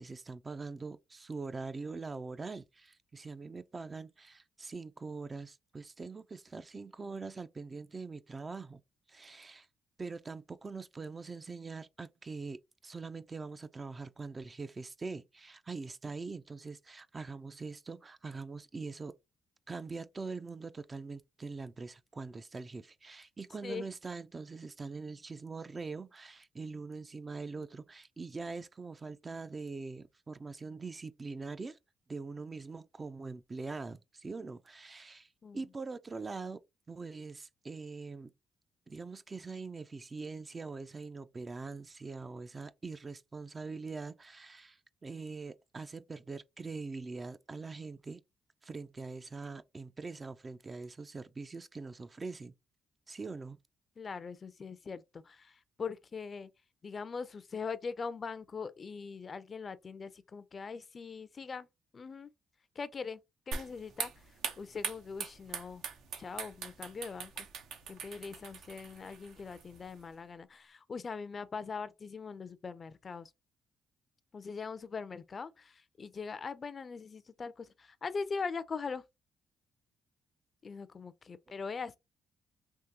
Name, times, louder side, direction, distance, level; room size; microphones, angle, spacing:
voice 1, 0.0-8.8 9.1-9.7 10.0-19.2 19.7-31.8 32.1-36.6 36.9-38.3 38.9-48.2 48.6-52.5 53.1-53.6, right 4 dB, 30° right, 0.4 m, -43 dB
voice 2, 54.0-56.5 56.8-61.7 61.9-62.3 62.8-63.2 63.5-64.2 64.6-65.8 66.2-67.5 67.9-73.3 74.3-79.0 80.6-82.0, left 5 dB, 40° left, 0.4 m, -41 dB
sound 1, 63.5-70.1, right 6 dB, 85° right, 0.9 m, -42 dB
3.6 x 2.8 x 2.8 m
cardioid pair, 90°, 0 cm